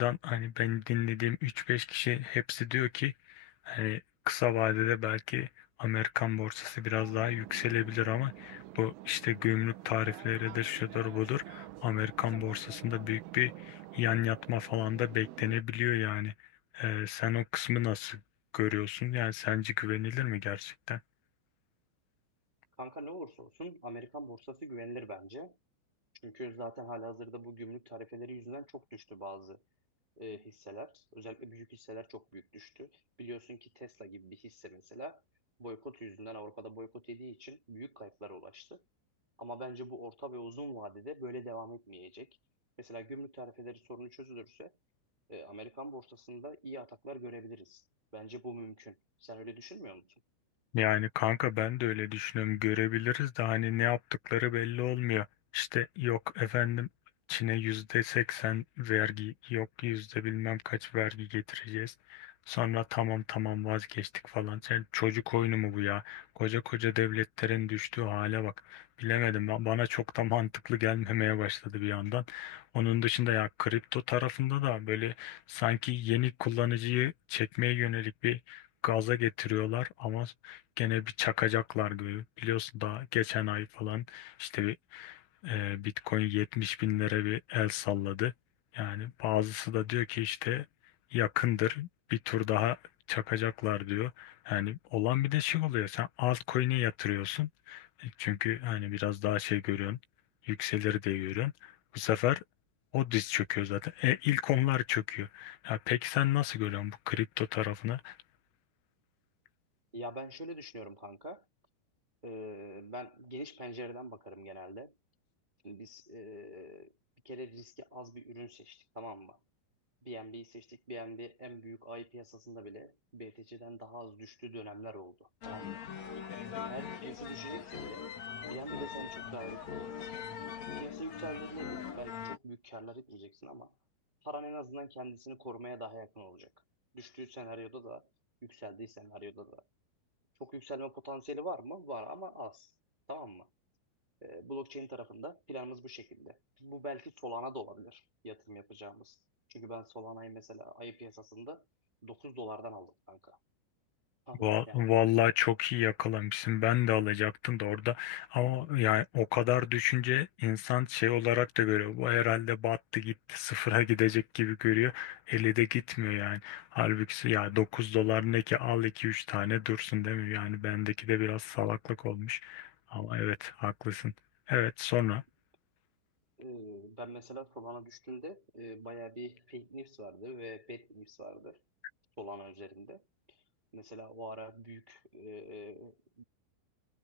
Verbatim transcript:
Hani ben dinlediğim üç beş kişi hepsi diyor ki hani kısa vadede belki Amerikan borsası biraz daha yükselebilir ama bu işte gümrük tarifleridir şudur budur, Amerikan borsasında büyük bir yan yatma falan da beklenebiliyor yani. Ee, sen o kısmı nasıl görüyorsun? Yani sence güvenilir mi gerçekten? Kanka ne olursa olsun Amerikan borsası güvenilir bence. Çünkü zaten halihazırda bu gümrük tarifeleri yüzünden çok düştü bazı e, hisseler. Özellikle büyük hisseler çok büyük düştü. Biliyorsun ki Tesla gibi bir hisse mesela boykot yüzünden Avrupa'da boykot yediği için büyük kayıplara ulaştı. Ama bence bu orta ve uzun vadede böyle devam etmeyecek. Mesela gümrük tarifeleri sorunu çözülürse e, Amerikan borsasında iyi ataklar görebiliriz. Bence bu mümkün. Sen öyle düşünmüyor musun? Yani kanka ben de öyle düşünüyorum. Görebiliriz de hani ne yaptıkları belli olmuyor. İşte yok efendim Çin'e yüzde seksen vergi, yok yüzde bilmem kaç vergi getireceğiz. Sonra tamam tamam vazgeçtik falan. Sen çocuk oyunu mu bu ya? Koca koca devletlerin düştüğü hale bak. Bilemedim, ben- bana çok da mantıklı gelmemeye başladı bir yandan. Onun dışında ya kripto tarafında da böyle sanki yeni kullanıcıyı çekmeye yönelik bir gaza getiriyorlar ama gene bir çakacaklar gibi. Biliyorsun daha geçen ay falan işte bir, e, Bitcoin yetmiş bin lira bir el salladı. Yani bazısı da diyor ki işte yakındır bir tur daha çakacaklar diyor. Yani olan bir de şey oluyor, sen altcoin'e yatırıyorsun. E, Çünkü hani biraz daha şey görüyorsun. Yükselir diye görüyorsun. Bu sefer o diz çöküyor zaten. E, ilk onlar çöküyor. Ya peki sen nasıl görüyorsun bu kripto tarafını? Ya ben şöyle düşünüyorum kanka. Ee, ben geniş pencereden bakarım genelde. Şimdi biz ee, bir kere riski az bir ürün seçtik, tamam mı? B N B'yi seçtik. B N B en büyük ay piyasasında bile B T C'den daha az düştüğü dönemler oldu. Tamam mı? Şimdi eğer piyasa düşecekse bile B N B'de sen çok daha üretken olursun. Piyasa yükseldiğinde de belki çok büyük karlar etmeyeceksin ama paran en azından kendisini korumaya daha yakın olacak. Düştüğü senaryoda da, yükseldiği senaryoda da. Çok yükselme potansiyeli var mı? Var ama az. Tamam mı? E, blockchain tarafında planımız bu şekilde. Bu belki Solana da olabilir yatırım yapacağımız. Çünkü ben Solana'yı mesela ayı piyasasında dokuz dolardan aldım kanka. Ha, Va- yani Vallahi çok iyi yakalamışsın. Ben de alacaktım da orada. Ama yani o kadar düşünce insan şey olarak da görüyor. Bu herhalde battı gitti sıfıra gidecek gibi görüyor. Eli de gitmiyor yani. Halbuki ya dokuz dolar ne ki, al iki üç tane dursun değil mi? Yani bendeki de biraz salaklık olmuş. Ama evet haklısın. Evet, sonra. e, ben mesela Solana düştüğünde e, bayağı bir fake news vardı ve bad news vardı Solana üzerinde. Mesela o ara büyük e,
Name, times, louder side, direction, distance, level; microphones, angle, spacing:
voice 1, 0.0-16.3 16.7-18.2 18.5-21.0 50.7-54.0 54.3-55.3 55.5-56.9 57.3-88.3 88.7-90.7 91.1-92.8 93.1-100.0 100.4-102.4 102.9-108.2 154.4-174.1 174.5-175.2, left 14 dB, 85° left, 3.8 m, -31 dB
sound 1, 7.0-15.6, right 17 dB, 80° right, 3.7 m, -47 dB
voice 2, 22.8-25.6 26.2-29.6 30.2-35.2 35.6-38.8 39.4-42.4 42.8-44.7 45.3-47.8 48.1-50.1 109.9-111.4 112.2-114.9 115.6-116.9 117.2-119.4 120.0-125.8 126.6-128.0 128.4-130.1 130.7-133.7 134.2-136.5 136.9-138.1 138.4-139.6 140.4-142.7 143.1-143.5 144.2-149.2 149.5-151.6 152.0-153.4 154.3-154.8 176.4-181.6 182.2-183.0 183.3-183.4 183.7-186.2, equal, 30° right, 0.8 m, -44 dB
sound 2, 125.4-132.4, left 8 dB, 45° left, 2.6 m, -42 dB
omnidirectional pair, 5.7 m